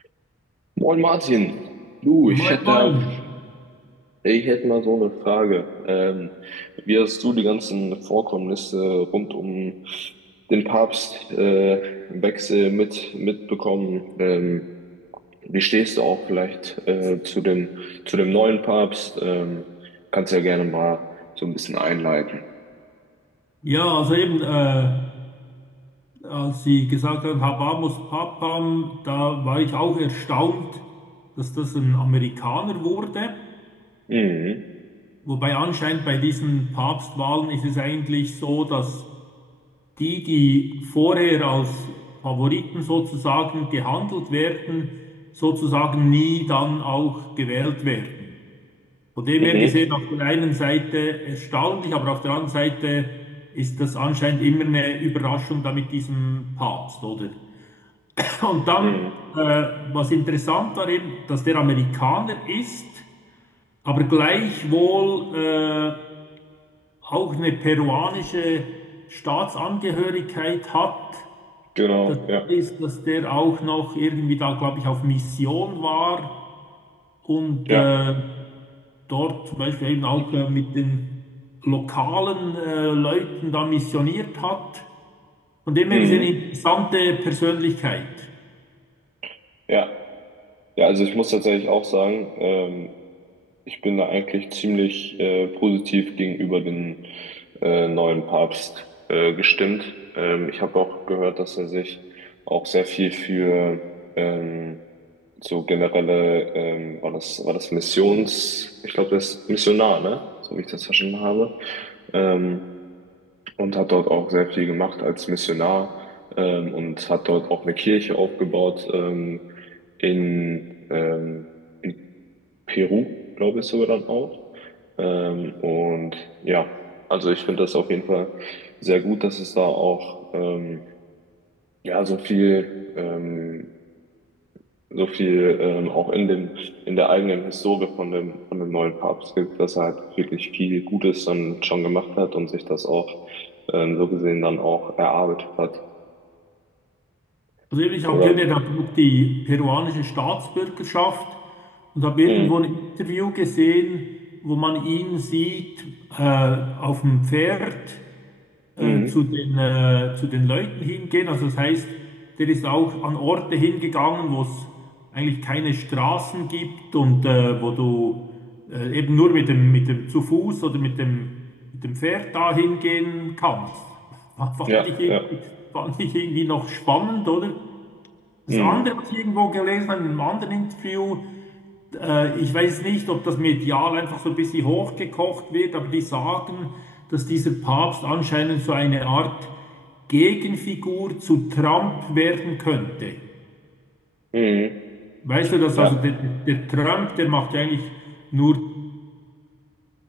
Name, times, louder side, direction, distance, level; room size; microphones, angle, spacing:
voice 1, 0.8-1.6 2.0-2.9 4.2-10.1 10.5-14.6 15.4-19.7 20.1-21.0 21.4-22.4 34.1-34.6 49.4-49.7 58.8-59.1 71.8-72.5 77.7-77.9 85.9-86.3 89.2-89.4 89.7-89.9 90.8-92.9 93.7-98.8 99.1-103.8 104.2-104.8 105.4-110.2 110.5-112.6 113.6-115.9 116.4-119.7 120.0-120.6 120.9-121.4 121.8-121.9 122.7-124.7 125.0-126.7 127.1-130.8 131.8-133.7 134.9-145.8 148.1-148.5 152.3-152.5 158.8-159.1 174.7-175.3 178.5-178.8 194.3-194.8 195.8-195.9, right 2 dB, 30° right, 0.6 m, -22 dB
voice 2, 2.3-3.1 23.6-25.0 26.2-30.7 31.4-33.4 35.2-39.0 40.0-44.9 45.4-48.4 49.2-53.2 53.5-57.4 58.2-59.0 59.3-63.0 63.8-66.0 67.0-68.7 69.1-71.2 72.1-72.2 72.5-76.3 77.3-78.4 79.1-81.1 81.6-84.8 85.7-88.3 147.7-151.2 151.9-154.1 154.4-158.0 158.8-161.9 162.4-164.6 165.1-168.2 168.7-171.3 171.7-173.8 174.4-175.4 175.7-177.6 178.5-181.3 181.9-186.8 187.1-189.5 190.1-193.2 195.2-197.9 198.3-198.6, left 1 dB, 10° left, 0.7 m, -21 dB
24.5 x 24.0 x 7.1 m
head